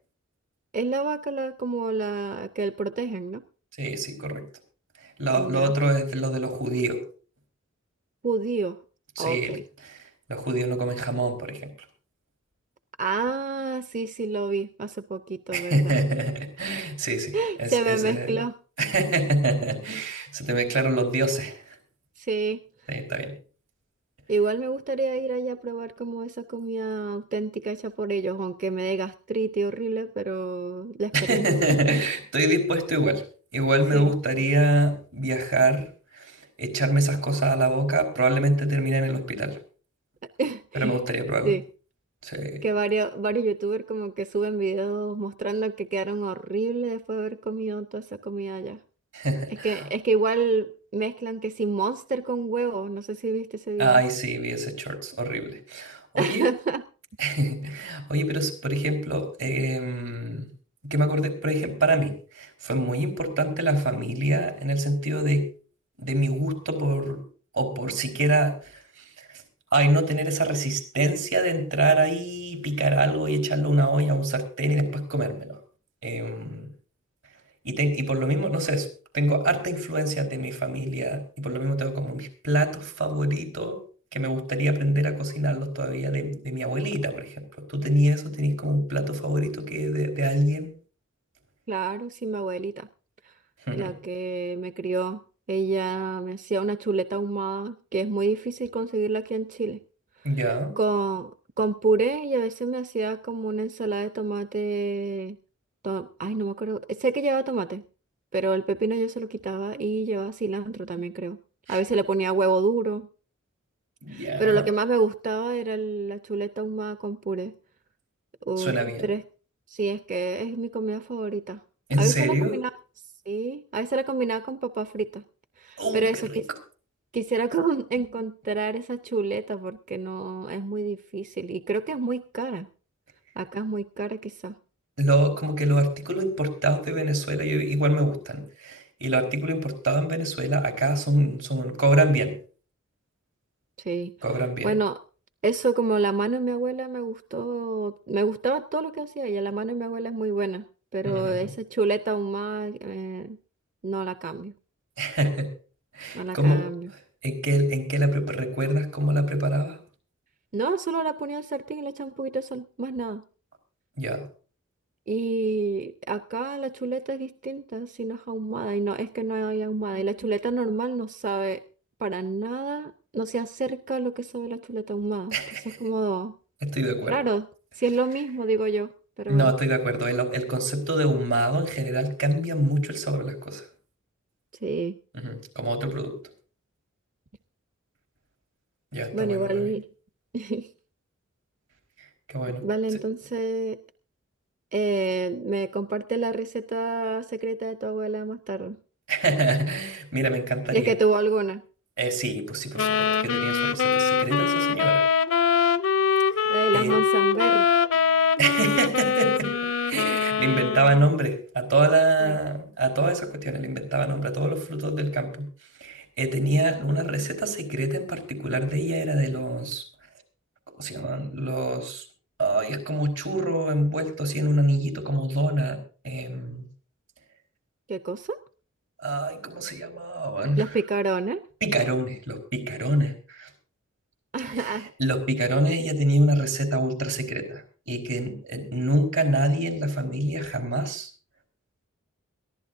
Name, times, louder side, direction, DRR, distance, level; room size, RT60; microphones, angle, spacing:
voice 1, 0.7-3.4 5.4-5.7 8.2-8.8 9.2-9.6 13.0-15.9 17.3-18.5 22.2-22.6 24.3-31.5 33.9-34.1 40.4-41.0 41.5-41.6 42.6-48.8 49.6-54.0 56.2-56.8 91.7-92.9 93.7-95.2 95.5-99.8 100.8-101.3 101.6-105.4 105.8-107.8 108.3-111.4 111.7-113.1 114.1-117.5 118.5-118.7 119.0-119.2 119.7-121.6 122.0-122.7 123.3-125.2 125.6-126.3 127.1-132.7 133.4-134.5 143.8-144.1 144.6-145.0 145.4-150.6 150.9-153.4 153.8-154.5 156.1-156.9 160.5-163.2 165.1-171.6 172.0-176.4 177.1-177.5 177.7-178.9 179.2-179.5 184.6-184.9 189.1-189.9 190.3-190.7 192.6-193.8 194.7-198.8 200.7-201.6 206.5-207.7 212.2-212.4 227.9-228.4 230.6-231.4 234.3-234.9, right 4 dB, 40° right, 11 dB, 0.6 m, -28 dB
voice 2, 3.8-4.4 5.2-7.0 9.2-9.6 9.8-10.0 10.3-11.7 15.5-18.4 18.8-21.6 22.9-23.3 31.1-33.2 33.5-35.8 36.2-39.6 40.7-41.5 42.2-42.6 49.1-49.9 53.8-56.5 57.2-60.5 60.8-65.5 66.0-67.2 67.5-69.3 69.7-75.6 76.0-76.7 77.6-78.9 79.1-83.8 84.1-87.4 87.7-90.7 93.7-93.9 100.2-100.7 111.7-111.8 114.0-114.7 118.6-119.1 121.9-122.5 125.8-126.4 135.0-142.3 144.2-144.7 151.0-151.5 155.0-155.5 155.9-156.7 157.2-159.8 164.0-164.3 175.3-175.8 176.6-177.1 179.3-183.6 185.1-186.1 188.9-189.7 192.3-192.6 199.1-200.9 202.0-205.0 206.7-207.0 208.4-209.5 209.8-215.5 215.8-219.8 220.8-222.0 222.4-225.8 226.0-226.6 229.0-230.7 231.6-233.5 234.5-241.1, right 2 dB, 80° right, 5 dB, 4.4 m, -25 dB
Sax Tenor - A minor, 202.8-211.1, left 6 dB, 70° left, 0.6 m, -23 dB
22.5 x 15.0 x 2.6 m, 0.38 s
head